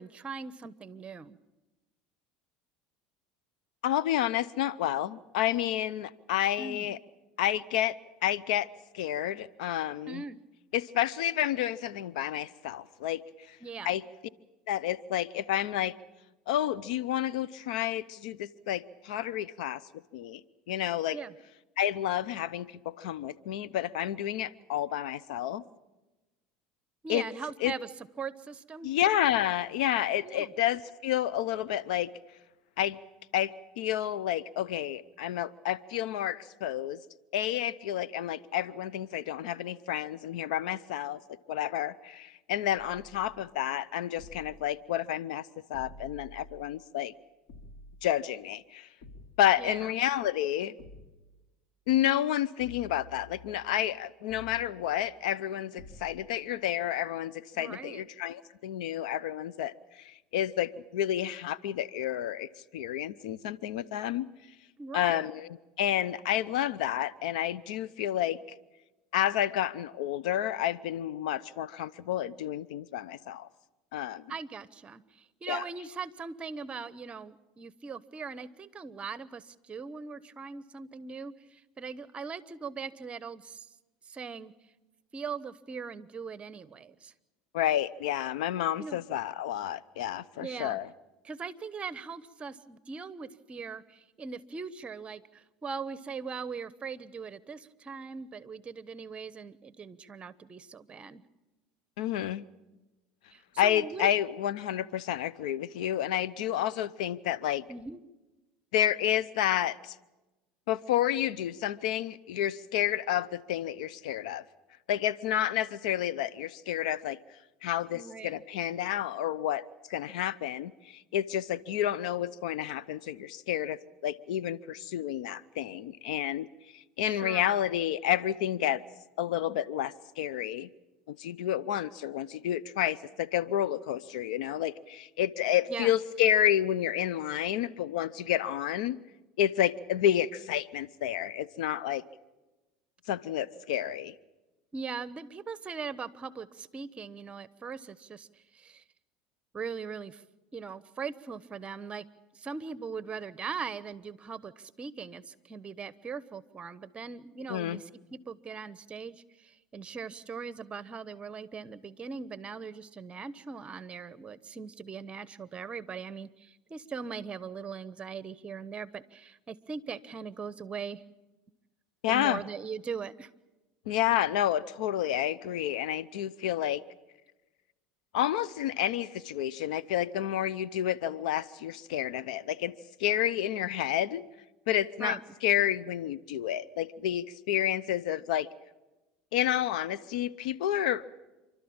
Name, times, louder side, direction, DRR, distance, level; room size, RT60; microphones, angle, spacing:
voice 1, 0.0-1.4 6.6-6.8 10.1-10.4 13.6-14.0 21.1-21.3 27.0-27.9 28.2-28.9 30.2-30.5 49.6-49.8 57.5-58.0 64.8-65.2 74.3-75.0 75.4-83.7 84.1-84.5 85.1-87.1 88.8-89.0 90.4-90.8 91.2-101.2 103.3-104.1 107.7-108.0 117.9-118.4 127.0-127.5 135.7-135.9 144.7-148.3 148.5-148.8 149.5-150.2 150.5-152.0 152.3-157.8 158.1-171.0 172.1-173.3 185.0-185.2, right 5 dB, 25° right, 17 dB, 1.1 m, -40 dB
voice 2, 3.8-7.0 7.4-8.0 8.2-8.7 8.9-10.2 10.7-13.2 13.5-13.6 13.8-14.0 14.7-16.0 16.5-19.8 20.1-20.4 20.7-21.2 21.8-25.6 27.1-27.2 27.6-27.7 28.8-32.1 32.8-33.0 33.3-37.0 37.3-41.2 41.5-47.1 48.0-48.9 49.4-50.7 51.9-64.3 64.9-68.4 69.1-73.5 73.9-74.3 75.5-75.6 87.5-90.9 102.0-102.4 103.6-107.6 108.7-110.0 110.7-114.4 114.9-117.2 117.6-119.6 119.9-126.5 126.7-128.8 129.2-130.7 131.1-139.0 139.4-142.0 143.1-144.1 157.5-157.8 172.0-172.4 173.9-176.8 178.1-182.7 183.0-184.2 184.7-188.5 189.3-191.0, left 12 dB, 85° left, 18 dB, 0.7 m, -30 dB
sound 1, 42.8-43.5 44.2-44.8 45.7-46.8 47.5-48.1 49.0-50.1 50.8-51.4 52.6-53.7 54.3-54.9 55.8-56.4, left 2 dB, 65° left, 3.8 m, -50 dB
28.5 x 12.5 x 8.8 m, 1.1 s
supercardioid pair, 95°, 4 cm